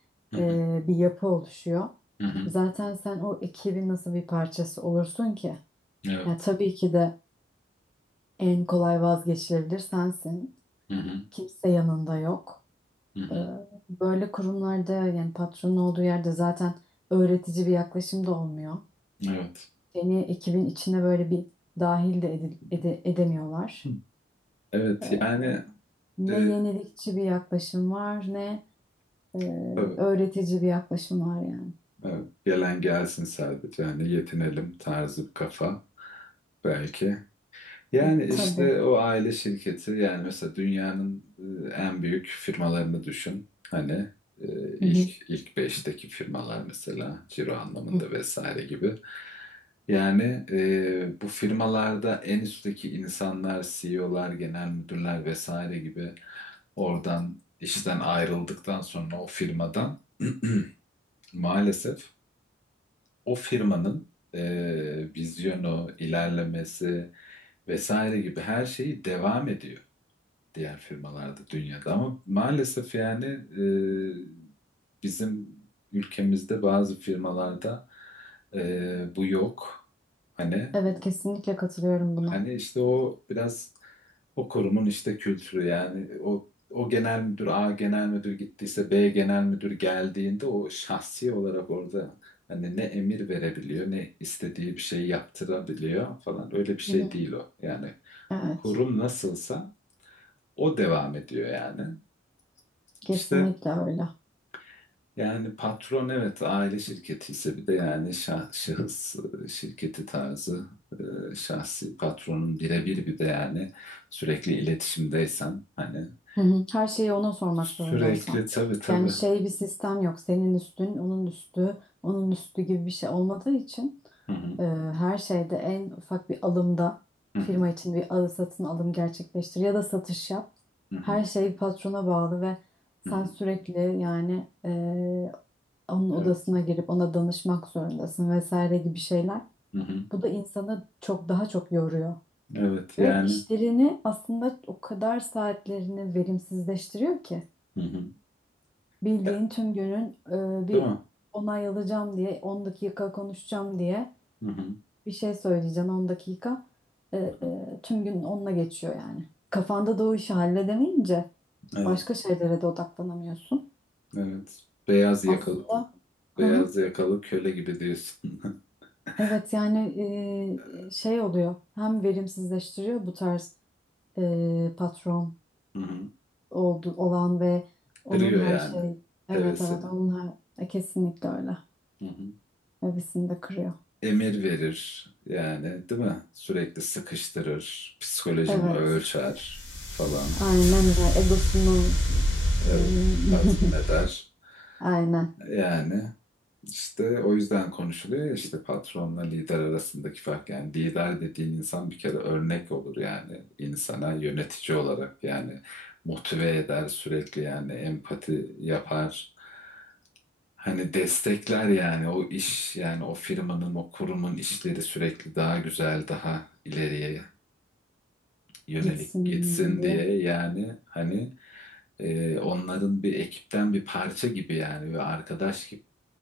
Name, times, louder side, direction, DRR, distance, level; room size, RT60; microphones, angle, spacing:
voice 1, 0.3-1.9 2.5-5.6 6.2-7.1 8.4-10.5 11.3-12.6 13.3-13.7 14.0-16.7 17.1-18.8 19.9-21.4 21.8-23.8 25.0-25.6 26.2-28.6 29.3-31.7 38.0-38.1 38.4-38.7 44.8-45.1 47.9-48.0 80.7-82.4 96.9-97.1 98.3-98.6 103.1-104.1 116.4-118.4 118.9-124.0 124.6-127.0 127.5-130.5 131.0-132.6 133.1-135.3 135.9-139.4 140.1-142.2 143.0-144.6 144.8-147.4 149.0-150.9 151.3-154.1 155.1-156.6 157.1-159.2 159.5-161.3 161.8-163.7 165.3-165.9 166.4-166.6 169.2-173.5 174.2-175.3 176.5-177.6 178.1-178.9 179.3-181.6 182.8-183.7 188.5-188.8 190.4-192.2 192.6-194.1 194.8-195.3 218.8-220.0, left 1 dB, 5° left, -1 dB, 0.4 m, -27 dB
voice 2, 2.2-2.5 6.0-6.3 10.9-11.2 13.1-13.5 19.2-19.6 23.8-24.0 24.7-25.6 26.3-26.5 29.8-30.0 32.0-36.3 36.6-37.2 37.5-43.4 43.7-44.1 44.4-45.0 45.3-49.6 49.9-57.3 57.6-60.7 61.3-62.1 63.3-64.0 64.3-69.8 70.5-74.5 75.0-75.6 75.9-79.8 80.4-80.7 82.3-83.9 84.4-86.4 86.7-98.3 98.6-99.7 100.6-102.0 103.1-103.5 104.6-104.8 105.2-116.4 117.6-119.2 124.3-124.6 127.3-127.7 130.9-131.2 133.0-133.3 136.1-136.3 139.7-140.1 142.5-143.4 147.8-148.1 150.7-151.0 154.4-154.8 157.4-157.5 161.7-162.0 164.1-164.6 164.9-165.6 166.4-168.6 169.1-169.4 175.7-176.1 178.1-178.8 179.3-179.9 182.0-182.3 184.0-189.6 189.9-190.4 192.6-192.9 193.3-193.4 193.7-194.8 195.4-196.1 196.7-209.9 210.6-217.3 218.7-225.7, left 1 dB, 40° left, 2 dB, 1.0 m, -29 dB
sound 1, 189.5-194.0, equal, 80° left, 1.3 m, -24 dB
4.0 x 3.0 x 2.7 m, 0.25 s
head